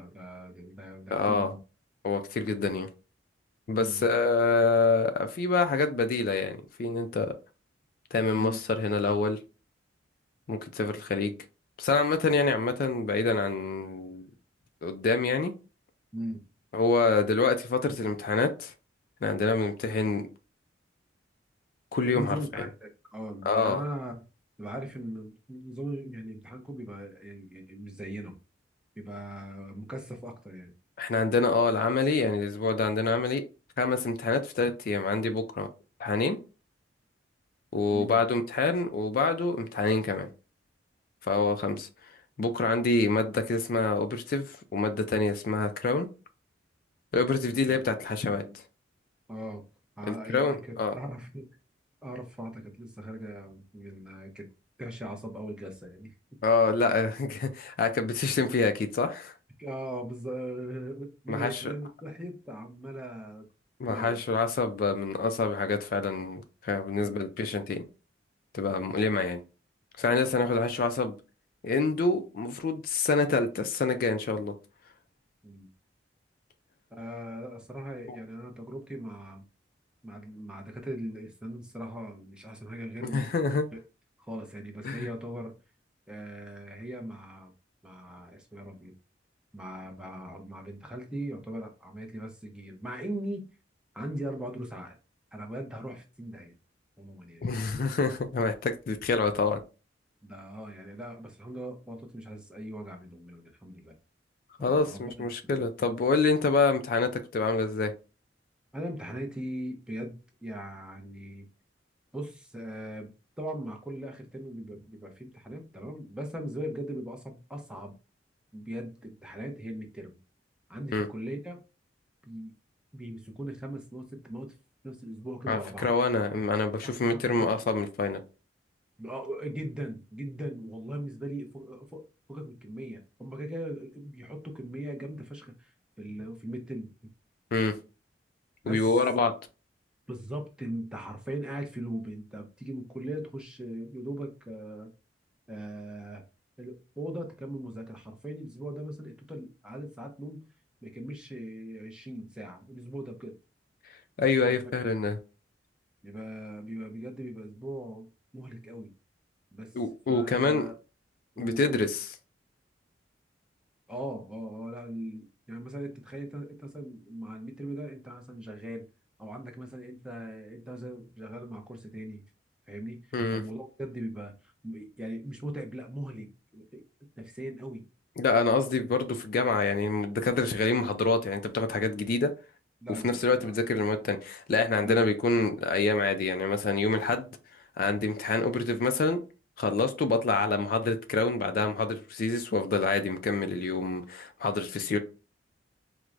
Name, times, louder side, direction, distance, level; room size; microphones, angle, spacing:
voice 1, 0.0-1.6 3.8-4.1 8.3-8.6 16.1-16.4 22.1-24.2 24.6-28.4 29.0-30.7 37.9-38.2 47.7-48.1 48.4-48.6 49.3-49.6 50.0-51.5 52.0-54.5 54.8-56.1 59.6-63.5 63.9-64.2 70.2-70.4 75.4-75.7 76.9-79.4 80.0-83.4 83.7-83.8 84.2-85.5 86.1-87.5 87.8-88.9 89.5-93.5 93.9-95.0 95.3-96.6 97.0-97.4 100.2-103.9 104.6-105.6 108.7-111.5 112.1-117.9 118.5-120.2 120.7-121.6 122.3-122.5 122.9-124.5 124.8-125.9 126.8-127.5 129.0-135.7 136.0-136.9 138.6-139.0 140.1-144.9 145.5-146.2 146.6-150.4 150.8-153.4 154.5-154.6 156.0-158.9 159.5-159.7 160.1-160.7 161.4-161.9 163.9-168.9 169.2-172.3 172.7-176.8 177.2-177.9 182.8-183.6 184.8-185.0, right 1 dB, 5° right, 0.5 m, -39 dB
voice 2, 1.1-1.5 2.0-2.9 3.7-7.3 8.1-9.4 10.5-11.3 11.8-14.3 14.8-15.5 16.7-18.7 19.2-20.3 21.9-22.4 23.5-23.8 31.0-33.4 33.8-35.7 36.0-36.4 37.7-40.3 41.2-41.9 42.4-46.1 47.1-48.4 50.1-50.9 56.4-59.3 61.3-61.7 63.8-67.8 68.5-69.4 70.0-71.1 71.6-74.5 83.0-83.7 84.8-85.1 97.4-99.6 104.6-107.9 120.9-121.1 125.5-128.2 137.5-137.7 138.7-139.3 154.2-155.2 159.7-160.7 161.4-162.1 173.1-173.4 178.2-182.3 183.0-187.3 187.8-189.2 189.6-195.0, left 4 dB, 50° left, 0.3 m, -27 dB
4.5 x 2.0 x 2.4 m
head